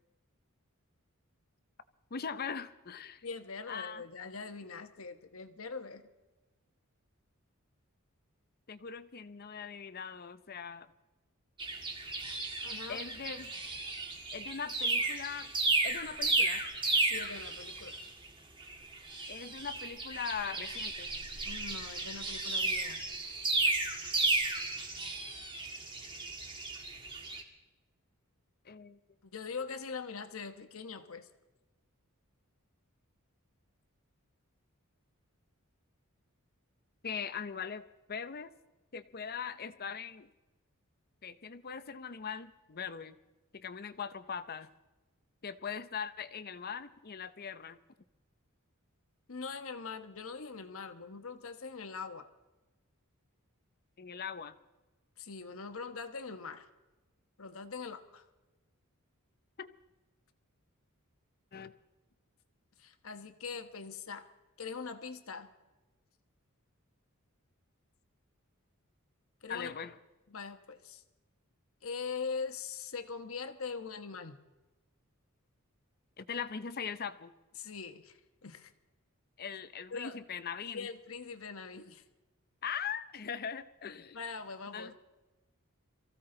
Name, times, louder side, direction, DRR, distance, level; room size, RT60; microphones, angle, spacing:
voice 1, 2.1-3.2 3.7-4.0 8.7-10.9 12.9-13.5 14.3-15.5 15.8-16.6 19.3-21.1 28.6-29.0 37.0-37.8 38.1-38.5 38.9-40.3 41.2-43.2 43.5-44.7 45.4-47.8 54.0-54.6 59.6-59.7 61.5-61.7 69.5-70.0 76.2-77.3 79.4-80.9 82.6-84.2 84.7-84.9, left 6 dB, 45° left, 13 dB, 0.7 m, -40 dB
voice 2, 3.2-6.1 12.6-13.0 17.0-18.0 21.4-23.0 29.2-31.3 49.3-52.3 55.2-56.7 57.4-58.2 62.8-64.3 64.6-65.5 69.4-69.8 70.3-71.0 71.8-74.4 77.6-78.7 79.9-80.2 80.7-82.0 84.1-84.9, left 5 dB, 65° left, 9 dB, 1.1 m, -42 dB
sound 1, 11.6-18.3 18.6-27.4, right 2 dB, 25° right, 1.8 m, -34 dB
23.0 x 15.0 x 3.9 m, 1.1 s
head